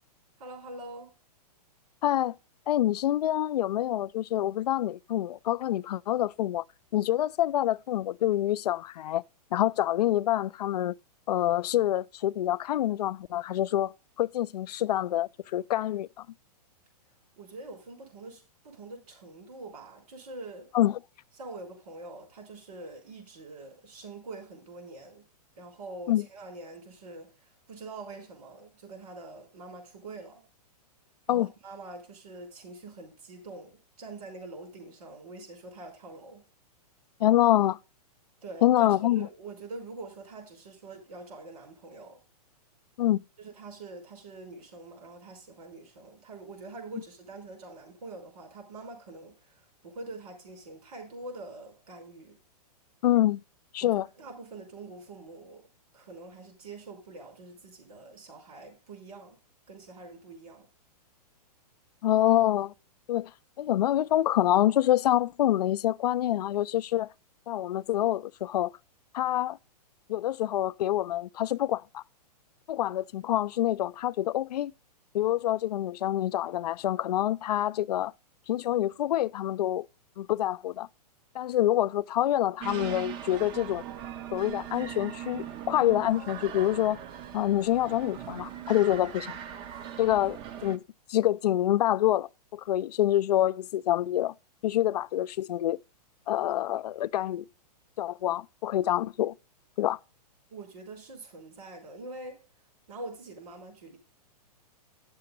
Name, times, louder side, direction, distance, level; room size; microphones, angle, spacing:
voice 1, 0.4-1.1 17.4-20.7 21.4-25.3 25.6-30.4 31.3-36.4 38.4-38.9 39.1-42.2 43.4-52.4 53.8-55.6 55.9-59.4 59.7-60.7 89.0-89.1 100.5-102.4 102.9-104.0, right 2 dB, 70° right, 5.2 m, -45 dB
voice 2, 2.0-2.3 2.7-6.6 6.9-9.2 9.5-10.9 11.3-16.3 20.7-21.0 26.1-26.2 31.3-31.5 37.2-37.8 38.6-39.3 43.0-43.2 53.0-53.4 53.7-54.1 62.0-62.7 63.1-63.3 63.6-67.1 67.5-68.7 69.1-69.6 70.1-72.0 72.7-74.7 75.1-78.1 78.5-79.9 80.2-80.9 81.3-83.8 84.3-87.0 87.3-89.3 90.0-90.8 91.1-94.3 94.6-95.8 96.3-97.5 98.0-99.3 99.8-100.0, left 13 dB, 75° left, 0.4 m, -26 dB
sound 1, 82.6-90.8, right 10 dB, 25° right, 0.5 m, -40 dB
9.4 x 6.8 x 5.3 m
hypercardioid pair, 140°, 21 cm